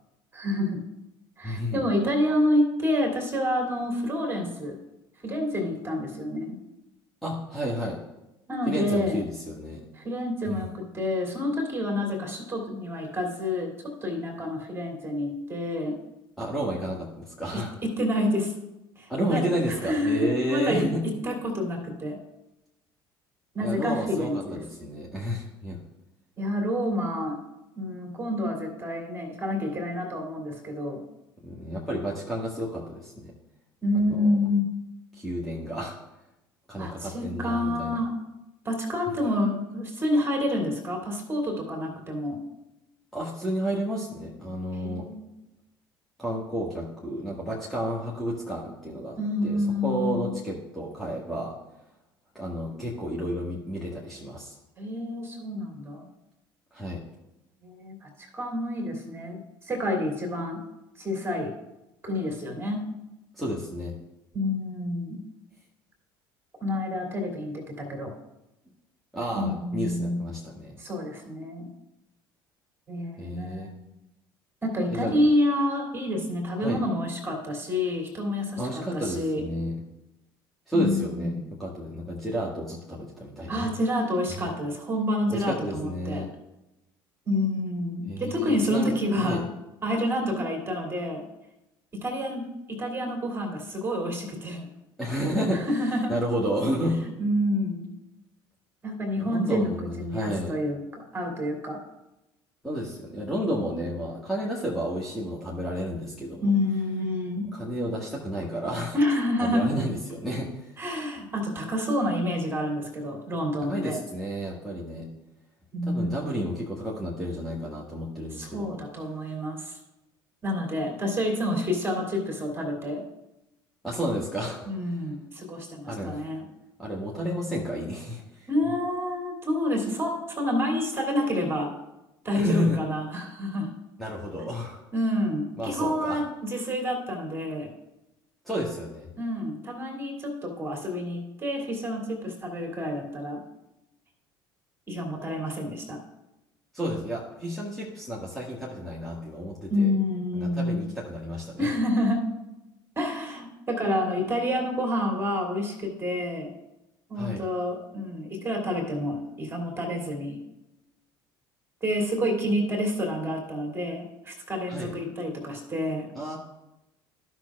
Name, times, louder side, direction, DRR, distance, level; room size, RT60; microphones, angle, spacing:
voice 1, 0.3-0.8 1.4-4.8 5.2-6.6 8.5-9.2 9.9-16.0 17.5-18.5 19.0-19.4 19.8-22.2 23.5-24.6 26.4-27.4 27.8-31.0 33.8-34.7 36.8-38.1 38.6-42.4 44.7-45.3 49.2-50.4 54.8-56.1 57.6-59.4 59.7-60.6 61.0-61.5 62.0-62.8 64.3-65.2 66.6-68.1 69.4-70.2 70.8-71.7 72.9-73.9 74.6-79.4 80.7-81.5 83.5-86.3 87.2-89.4 89.8-91.2 91.9-94.7 95.5-96.1 97.2-97.9 98.8-99.7 100.0-101.8 106.4-107.5 108.9-109.6 110.8-114.0 115.7-116.5 118.3-119.8 120.4-123.0 124.6-126.4 128.5-131.7 132.2-133.7 134.4-134.5 134.9-137.7 139.2-143.4 144.9-146.0 149.7-150.9 151.6-152.2 153.0-156.5 157.1-160.4 161.8-166.1, left 1 dB, 20° right, 0 dB, 2.8 m, -28 dB
voice 2, 1.4-1.8 7.2-8.0 8.7-9.8 10.5-10.6 16.4-17.7 19.1-21.0 23.6-25.8 31.4-33.3 34.0-34.3 35.1-36.0 36.7-37.9 43.1-45.1 46.2-49.2 49.4-51.5 52.3-54.5 56.7-57.0 63.3-64.0 69.1-70.8 73.2-73.7 74.9-75.1 76.6-76.8 78.6-79.8 80.7-81.3 81.6-83.7 85.3-86.3 88.1-89.4 95.0-95.7 96.1-97.0 99.2-100.5 102.6-106.5 107.5-109.0 109.4-110.7 113.7-115.1 115.8-118.8 123.8-125.0 125.9-126.2 126.8-128.5 132.3-132.8 134.0-134.8 135.6-136.2 138.4-139.1 146.7-149.9 150.3-151.7 157.1-157.4 164.7-164.9 166.1-166.4, equal, ahead, -5 dB, 1.7 m, -31 dB
14.5 x 6.0 x 2.4 m, 0.96 s
figure-of-eight pair, 60°, 12 cm